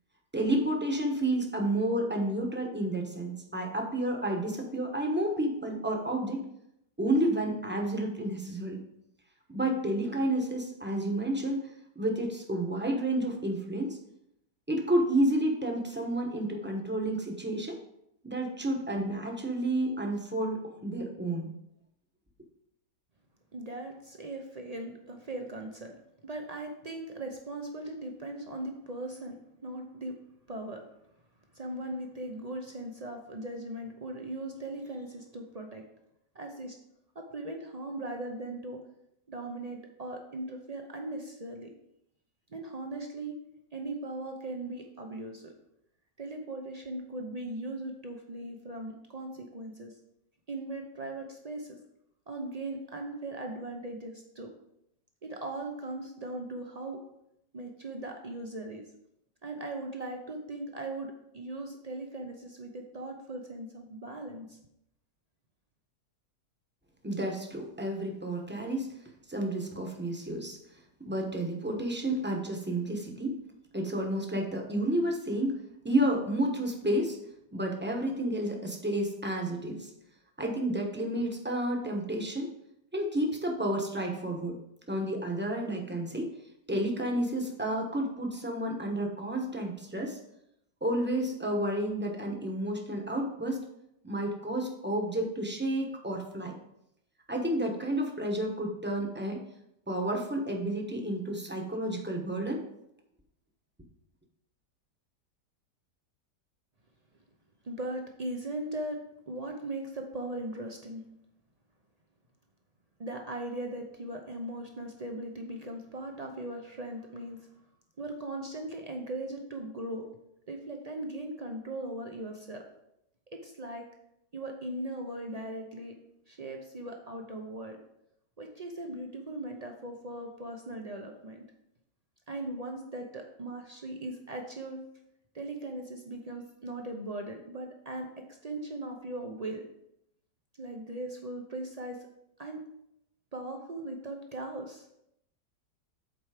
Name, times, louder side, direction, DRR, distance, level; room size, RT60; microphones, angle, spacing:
voice 1, 0.3-6.4 7.0-8.8 9.5-11.7 11.9-14.0 14.7-17.8 18.2-21.5 67.0-68.9 69.3-70.6 71.0-73.4 73.7-75.6 75.8-77.2 77.5-79.9 80.4-82.5 82.9-84.6 84.9-86.3 86.7-90.2 90.8-93.7 94.0-96.6 97.3-99.4 99.9-102.6, right 1 dB, 10° right, 1 dB, 0.7 m, -30 dB
voice 2, 23.5-25.9 26.2-30.2 30.5-30.8 31.5-35.8 36.3-36.7 37.1-38.8 39.3-41.7 42.5-43.4 43.7-45.5 46.2-49.9 50.5-51.8 52.3-54.5 55.2-57.0 57.5-58.8 59.4-64.6 107.6-109.0 109.3-111.0 113.0-117.5 118.0-120.1 120.5-122.6 123.3-123.8 124.3-126.0 126.3-127.8 128.4-131.4 132.3-134.8 135.3-138.1 138.4-139.6 140.6-142.1 142.4-142.6 143.3-144.9, right 2 dB, 70° right, 2 dB, 0.3 m, -39 dB
8.0 x 4.5 x 4.9 m, 0.79 s
omnidirectional pair, 1.8 m